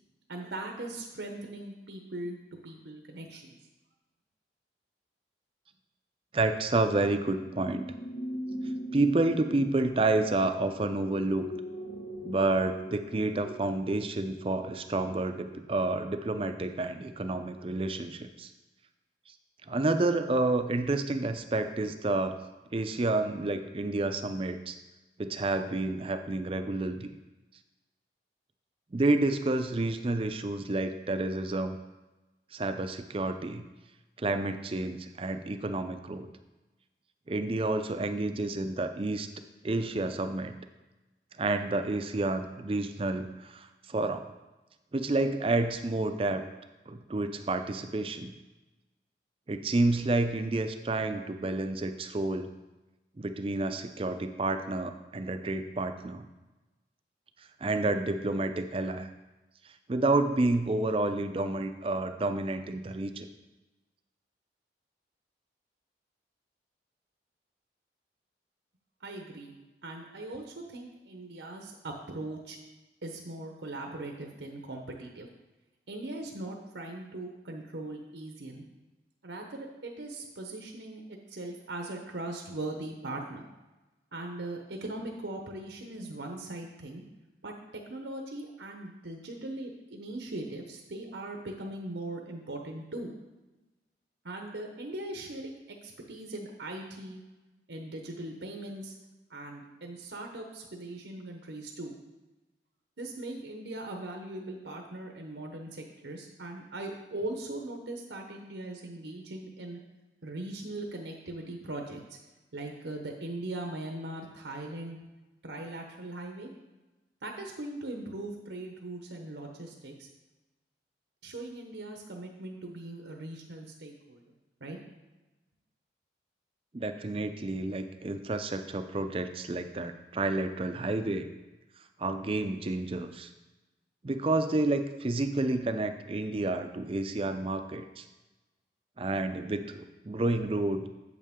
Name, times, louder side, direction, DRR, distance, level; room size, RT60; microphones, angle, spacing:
voice 1, 0.3-2.4 2.6-3.6 69.0-69.5 69.8-72.6 73.0-75.3 75.9-78.6 79.2-83.5 84.1-87.0 87.4-87.5 87.9-93.1 94.2-97.2 97.7-98.9 99.3-101.9 103.0-109.8 110.2-112.2 112.5-115.0 115.4-116.5 117.2-120.1 121.2-124.2 124.6-124.8, right 2 dB, 80° right, 2 dB, 0.9 m, -40 dB
voice 2, 6.3-7.8 8.9-11.5 12.2-18.5 19.7-22.4 22.7-24.8 25.2-27.1 28.9-31.8 32.5-33.6 34.2-36.3 37.3-39.3 39.6-40.6 41.4-44.3 44.9-46.5 46.9-48.3 49.5-52.5 53.2-56.3 57.6-59.1 59.9-63.3 126.7-131.3 132.0-133.3 134.0-138.1 139.0-140.9, right 2 dB, 30° right, 9 dB, 0.5 m, -29 dB
sound 1, 7.4-17.3 17.5-17.8, equal, 90° left, 1.3 m, -41 dB
8.3 x 7.7 x 3.6 m, 1.1 s
head